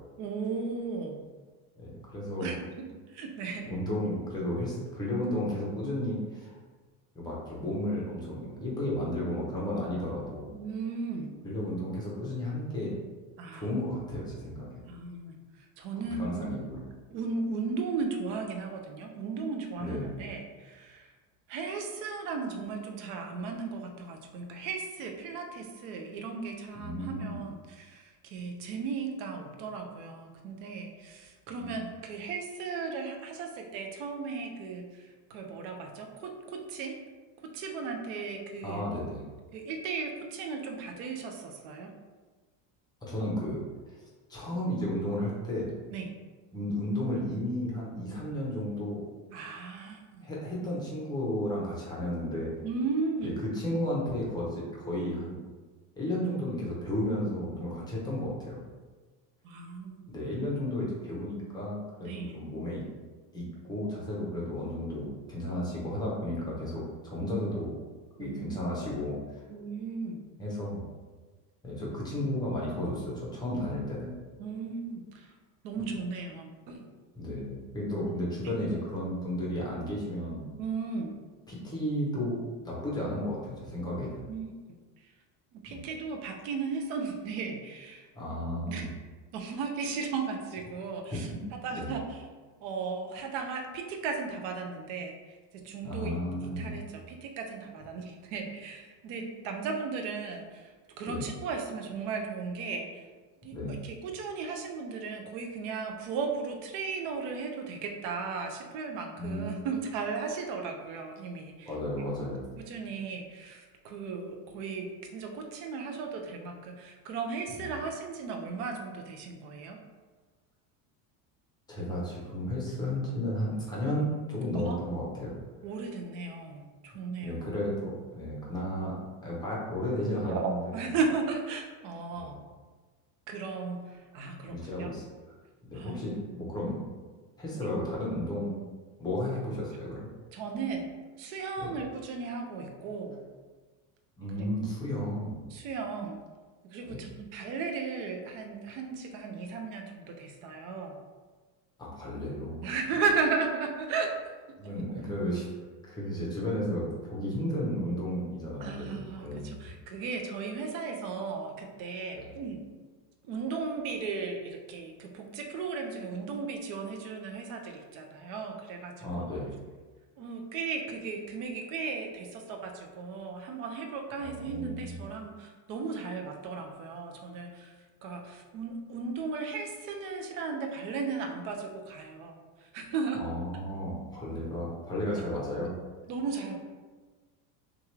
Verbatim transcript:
오. 네, 그래서 네. 운동 그래도 헬스 근력 운동은 계속 꾸준히 막 이렇게 몸을 엄청 예쁘게 만들고 막 그런 건 아니더라도 음. 근력 운동 계속 꾸준히 하는 게 좋은 아. 것 같아요, 제 생각에는. 아. 저는 건강상이고요. 운 운동은 좋아하긴 하거든요. 운동은 네. 좋아하는데 헬스랑은 정말 좀 잘 안 맞는 것 같아 가지고 그러니까 헬스, 필라테스 이런 게 참 음. 하면 이렇게 재미가 없더라고요. 근데 그러면 그 헬스를 하셨을 때 처음에 그 그걸 뭐라고 하죠? 코 코치? 코치분한테 아, 그 네네. 그 일 대 일 코칭을 좀 받으셨었어요? 아, 저는 그 처음 이제 운동을 할 때 네. 운 운동을 이미 한 이삼 년 정도 아. 했 했던 친구랑 같이 다녔는데 이제 그 음. 친구한테 거지 거의 한 일 년 정도는 계속 배우면서 운동을 같이 했던 것 같아요. 아. 네, 일 년 정도 이제 배우니까 그래도 좀 네. 몸에 익고 자세도 그래도 어느 정도 괜찮아지고 하다 보니까 계속 점점도 그게 괜찮아지고 음. 해서 네, 저 그 친구가 많이 도와줬어요. 저 처음 다닐 때는. 음. 너무 좋네요. 네. 그게 또 근데 주변에 이제 그런 분들이 안 계시면 음. 피티도 나쁘지 않은 것 같아요, 제 생각에는. 음. 피티도 받기는 했었는데 아. 너무 하기 싫어 가지고 하다가 어 하다가 피티까지는 다 받았는데 이제 중도 이 아. 이탈했죠. 피티까지는 다 받았는데 근데 남자분들은 그런 네. 친구가 있으면 정말 좋은 게 이 네. 이렇게 꾸준히 하신 분들은 거의 그냥 부업으로 트레이너를 해도 되겠다 싶을 만큼 음. 잘하시더라고요, 이미. 맞아요, 맞아요. 꾸준히 그 거의 진짜 코칭을 하셔도 될 만큼 그럼 헬스를 하신 지는 얼마 정도 되신 거예요? 제가 지금 헬스한 지는 한 사 년 조금 넘었던 것 같아요. 오래됐네요. 네, 좋네요. 그래도 네, 그나마 아 막 오래되진 않았는데 네. 어. 그럼 아 유지하고 그렇군요. 있습니다. 네, 아. 혹시 뭐 그럼 헬스 말고 다른 운동 뭐 해 보셨어요, 그럼? 저는 네. 수영을 꾸준히 하고 있고 음, 그리고 수영. 수영 그리고 네. 저는 발레를 한 한 지가 한 이삼 년 정도 됐어요. 아, 발레요? 음, 그 시 그 이제 주변에서 보기 힘든 운동이잖아요, 그래도 아 그죠. 거의. 그게 저희 회사에서 그때 운동비를 이렇게 그 복지 프로그램 중에 운동비 지원해 주는 회사들이 있잖아요. 그래 아, 가지고 네. 어 꽤 그게 금액이 꽤 됐었어 가지고 '한번 해 볼까?' 해서 했는데 음. 저랑 너무 잘 맞더라고요. 저는 그러니까 운 운동을 헬스는 싫어하는데 발레는 안 봐주고 가요. 아, 발레가 발레가 잘 맞아요? 너무 잘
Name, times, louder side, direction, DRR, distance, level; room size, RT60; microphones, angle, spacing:
voice 1, 0.2-1.2 2.4-2.6 3.1-3.7 10.5-11.3 13.4-13.7 14.8-15.4 15.8-16.5 17.1-21.1 21.5-37.0 37.4-38.8 39.5-41.9 45.9-46.1 49.3-50.3 52.6-53.3 59.4-60.2 62.0-62.4 68.2-68.6 69.5-70.2 74.4-75.3 75.6-76.9 80.6-81.2 84.3-84.7 85.5-88.1 88.7-88.9 89.3-91.3 91.6-92.2 92.6-96.2 96.6-100.7 101.0-103.0 103.4-111.7 112.6-119.8 124.6-124.8 125.6-127.5 130.3-132.4 133.3-134.9 135.7-136.0 137.5-137.7 140.3-140.9 141.2-143.2 144.3-144.5 145.5-146.2 146.6-150.9 152.6-154.1 154.9-155.0 158.6-162.6 163.2-169.3 170.2-177.7 178.0-183.2 186.1-186.6, right 4 dB, 45° right, 3 dB, 0.6 m, -36 dB
voice 2, 1.8-2.5 3.7-6.5 7.1-10.5 11.4-13.0 13.5-14.9 16.0-16.8 19.8-20.2 26.7-27.4 31.6-31.8 38.6-39.2 43.0-43.6 44.3-45.7 46.5-49.0 50.2-52.6 53.4-55.4 56.0-58.6 60.1-62.8 63.3-67.7 68.2-69.4 70.4-70.9 71.6-74.1 77.2-80.5 81.5-84.2 85.7-85.8 88.1-88.9 91.7-91.9 95.8-96.8 101.1-101.3 103.5-103.8 109.2-109.5 111.7-112.5 117.5-117.7 121.7-125.4 127.2-130.9 132.1-132.3 134.4-135.0 135.7-136.8 137.4-138.5 139.0-140.1 141.6-141.7 144.2-145.5 146.9-147.0 151.8-152.6 154.6-155.5 155.8-159.5 162.1-162.3 169.0-169.6 174.2-175.0 183.1-185.7, left 1 dB, 10° left, -5 dB, 0.7 m, -33 dB
6.3 x 2.4 x 3.2 m, 1.3 s
cardioid pair, 170°, 46 cm